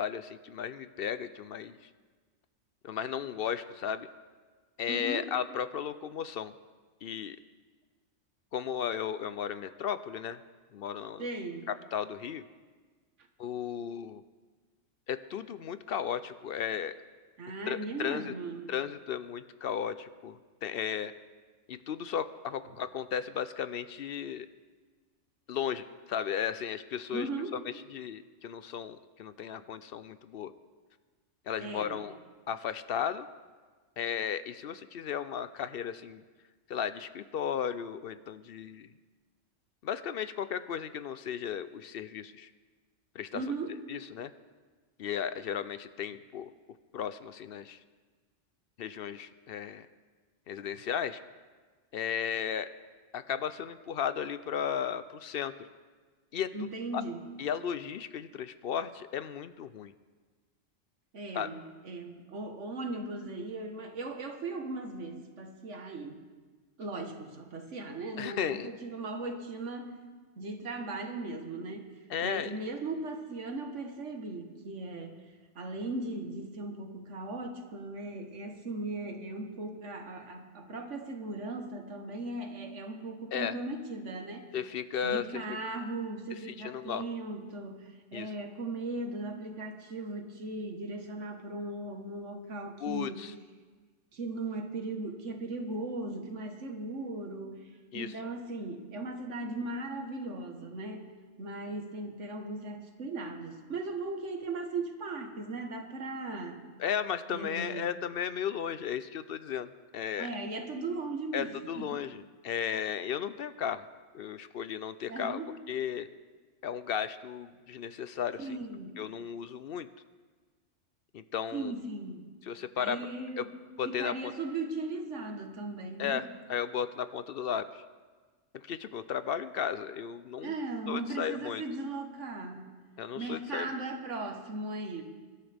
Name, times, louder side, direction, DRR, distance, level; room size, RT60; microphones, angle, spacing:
voice 1, 0.0-1.8 2.8-4.1 4.8-6.5 7.0-7.4 8.5-10.4 10.7-11.3 11.9-12.4 13.4-14.2 15.1-16.9 17.7-18.3 18.7-21.1 21.7-24.5 25.5-27.3 27.9-30.5 31.5-32.2 32.5-33.3 34.0-36.2 36.7-38.9 39.8-42.5 43.1-43.4 43.9-44.3 45.0-46.5 46.9-47.8 48.8-49.9 50.5-51.2 51.9-52.7 53.1-55.5 56.3-56.7 56.9-57.0 57.4-59.9 61.3-61.5 68.2-68.7 72.1-72.5 83.3-83.5 84.5-85.2 86.5-87.0 88.1-88.3 92.8-93.3 97.9-98.1 106.8-110.3 111.3-113.8 114.1-115.4 115.7-116.1 116.6-118.5 119.0-119.9 121.1-121.7 122.4-123.0 123.4-123.5 123.8-124.3 126.0-127.8 128.5-130.5 130.9-131.6 133.0-133.7, left 8 dB, 60° left, 13 dB, 0.7 m, -35 dB
voice 2, 4.9-5.3 11.2-11.7 17.4-18.7 27.1-27.5 31.6-32.0 43.3-43.7 56.5-57.2 61.1-66.2 66.8-69.9 70.4-71.9 72.2-75.2 75.5-84.5 85.0-93.2 94.1-97.6 97.9-101.1 101.4-106.6 107.3-107.9 110.2-111.9 115.1-115.5 118.4-119.0 121.5-122.2 122.8-123.5 123.8-126.3 130.4-132.6 133.1-135.0, right 2 dB, 75° right, 5 dB, 1.7 m, -38 dB
22.5 x 12.5 x 3.5 m, 1.4 s
omnidirectional pair, 1.3 m